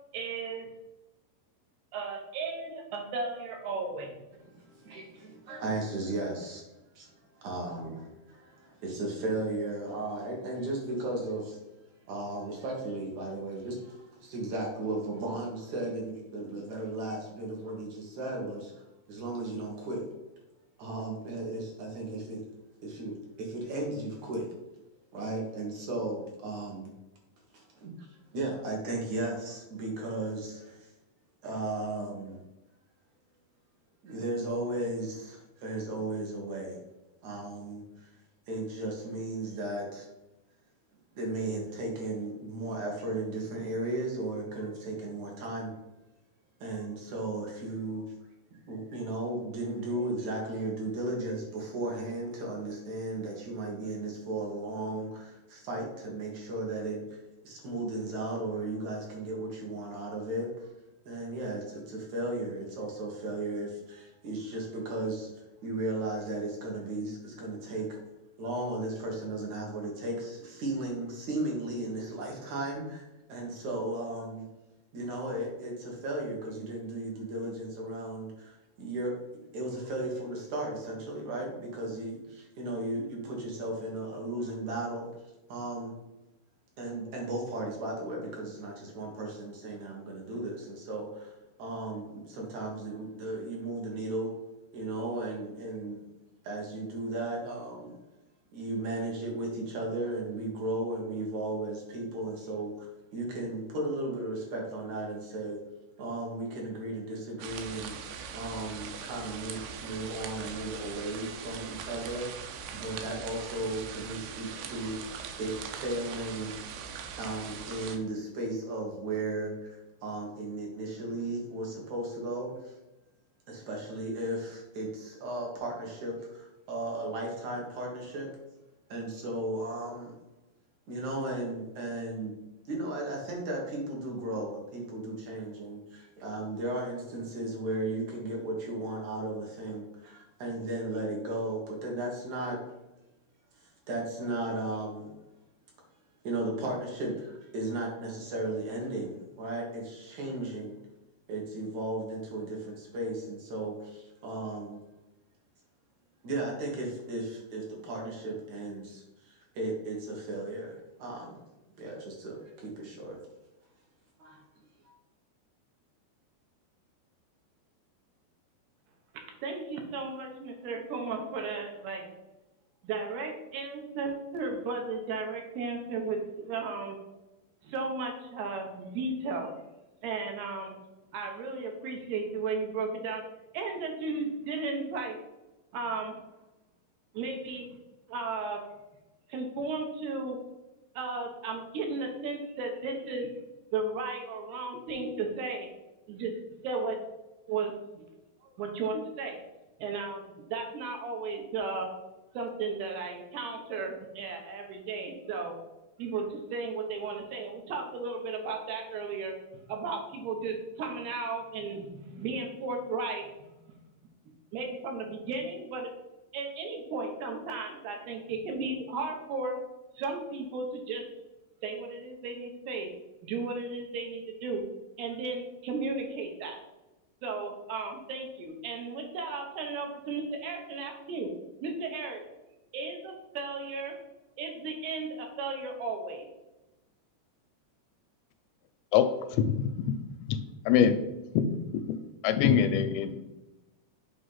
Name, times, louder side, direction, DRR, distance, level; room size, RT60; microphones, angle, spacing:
voice 1, 0.1-0.7 1.9-4.2 169.1-172.0 172.8-177.0 177.6-179.5 180.0-180.8 181.1-183.2 183.5-185.2 185.7-186.2 187.1-187.7 188.1-188.6 189.3-190.4 191.0-193.3 193.7-195.7 196.1-197.0 197.5-198.0 198.4-199.4 199.8-201.9 202.3-205.6 206.0-213.3 214.5-215.9 216.3-219.5 220.0-221.0 221.6-222.9 223.2-224.6 225.0-226.6 227.2-231.3 231.6-232.2 232.7-233.9 234.4-236.3, right 4 dB, 75° right, 3 dB, 2.9 m, -35 dB
voice 2, 4.4-11.6 12.1-18.7 19.1-20.1 20.8-22.4 22.8-24.5 25.1-26.9 27.5-28.1 28.3-30.9 31.4-32.4 34.0-36.8 37.2-38.1 38.5-40.1 41.1-45.7 46.6-48.0 48.5-57.0 57.4-60.7 61.1-65.3 65.6-68.0 68.4-73.0 73.3-74.4 74.9-79.1 79.5-85.1 85.5-85.9 86.8-91.3 91.6-94.3 94.7-96.0 96.4-98.0 98.5-102.9 103.1-105.6 106.0-108.0 108.3-112.4 112.7-115.0 115.4-116.5 117.2-122.7 123.5-128.3 128.9-130.2 130.9-132.3 132.7-142.6 143.6-145.1 146.2-150.8 151.3-154.8 156.2-161.4 161.8-163.2 164.2-164.4 164.8-164.9, right 2 dB, 55° right, -1 dB, 2.2 m, -35 dB
sound 1, 107.4-118.0, right 7 dB, 90° right, 2.9 m, -41 dB
voice 3, 240.7-241.0 241.3-241.5 241.7-241.8 242.2-243.2, left 8 dB, 85° left, 9 dB, 2.7 m, -23 dB
8.5 x 3.2 x 5.6 m, 0.98 s
omnidirectional pair, 5.1 m